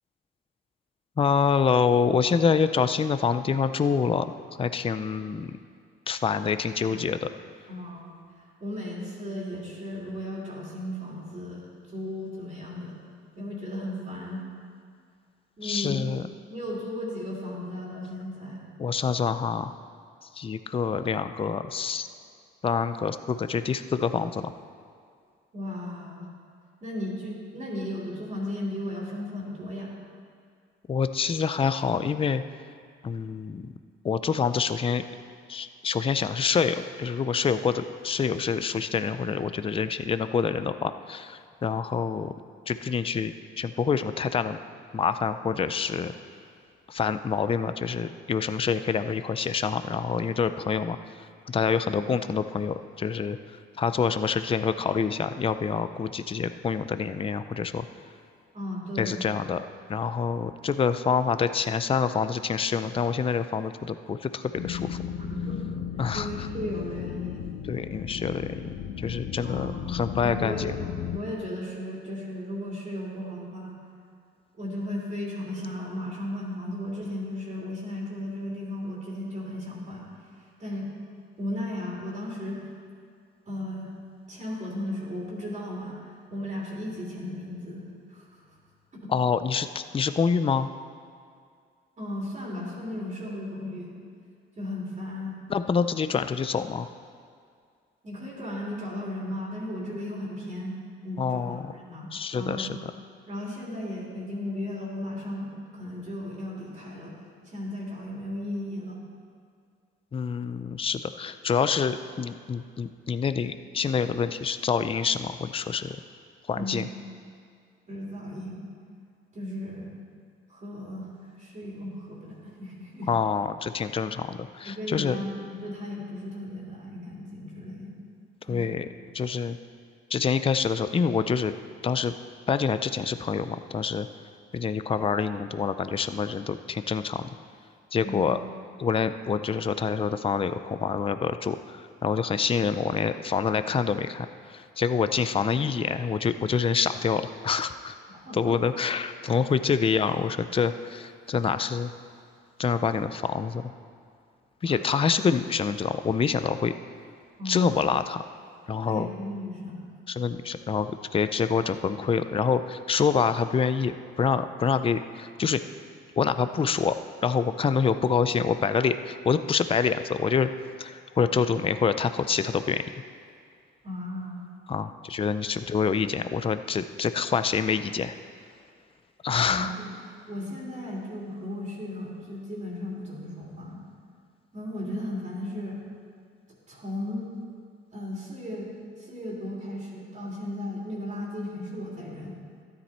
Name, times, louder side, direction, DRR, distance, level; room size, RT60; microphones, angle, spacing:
voice 1, 1.2-4.3 4.6-5.5 6.1-7.3 15.6-16.2 18.8-19.7 20.2-22.1 22.6-24.5 30.9-32.4 33.0-33.7 34.0-35.0 35.5-42.3 42.7-44.6 44.9-46.1 46.9-51.0 51.5-53.4 53.8-57.9 59.0-65.0 66.0-66.5 67.7-68.5 69.0-70.7 89.1-90.7 95.5-96.9 101.2-101.6 102.1-102.8 110.1-116.0 116.5-116.9 123.1-125.2 128.5-128.9 129.1-129.6 130.1-131.5 131.8-132.1 132.5-134.1 134.5-137.2 137.9-138.4 138.8-147.9 148.3-151.9 152.6-153.6 154.6-156.7 157.5-158.2 158.7-159.1 160.1-165.6 166.2-170.5 170.8-172.8 174.7-178.2 179.2-179.7, left 6 dB, 30° left, 12 dB, 0.4 m, -26 dB
voice 2, 7.7-13.0 13.3-14.4 15.6-16.0 16.5-18.6 25.5-26.3 26.8-29.9 51.9-52.0 58.5-59.2 65.3-65.8 66.1-67.4 69.4-70.0 70.2-70.7 71.1-73.8 74.6-80.1 80.4-80.9 81.4-82.7 83.4-83.9 84.3-86.0 86.3-88.4 88.9-89.1 92.0-93.9 94.6-95.4 98.0-102.7 103.3-107.1 107.4-109.0 116.6-116.9 117.9-118.7 119.3-119.9 120.5-121.1 121.4-123.1 124.0-124.2 124.6-128.0 128.5-128.7 138.0-138.3 148.1-148.7 154.6-154.8 157.4-157.8 158.8-159.8 173.8-174.5 179.3-179.9 180.3-183.8 184.5-185.8 186.7-187.3 187.9-188.7 189.0-192.4, left 1 dB, 35° right, -4 dB, 3.1 m, -35 dB
sound 1, 64.5-71.2, left 9 dB, 75° left, 0.9 m, -35 dB
13.0 x 9.6 x 4.2 m, 2.2 s
cardioid pair, 90°, 20 cm